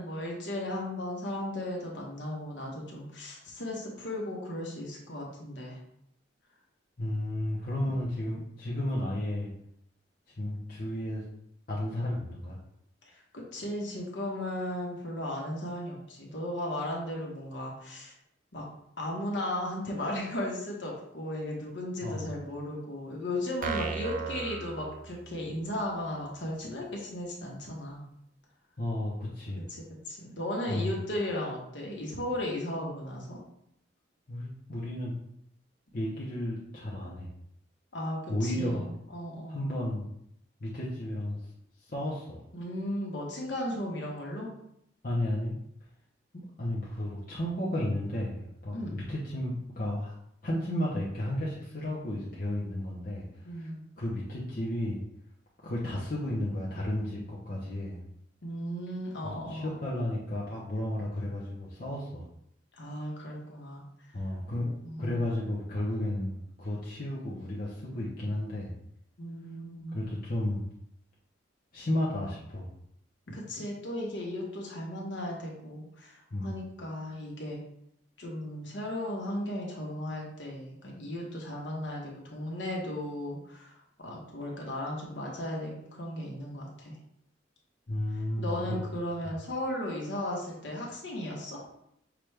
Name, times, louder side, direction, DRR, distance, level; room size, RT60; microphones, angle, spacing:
voice 1, 0.0-5.8 13.3-18.1 18.5-18.6 19.0-28.0 29.7-33.4 37.9-38.9 39.1-39.6 42.5-44.5 48.7-49.0 53.4-53.8 58.4-59.8 62.8-63.8 64.5-65.2 69.2-70.0 73.3-77.6 78.2-83.7 84.0-87.0 88.4-91.6, left 1 dB, 70° left, -2 dB, 1.2 m, -36 dB
voice 2, 7.0-9.5 10.3-11.2 11.7-12.6 22.0-22.3 28.8-29.6 30.7-30.9 34.3-35.1 35.9-37.3 38.3-38.9 39.5-40.1 40.6-41.4 41.8-42.4 45.0-45.5 46.3-50.1 50.4-53.7 54.0-55.0 55.6-58.0 59.2-62.3 64.1-64.7 65.0-68.7 69.9-70.6 71.7-72.7 76.3-76.6 87.9-88.9 89.2-89.3, left 1 dB, 50° left, -6 dB, 0.8 m, -33 dB
sound 1, 23.6-25.5, right 6 dB, 45° right, 0.4 m, -35 dB
5.9 x 2.4 x 3.3 m, 0.73 s
head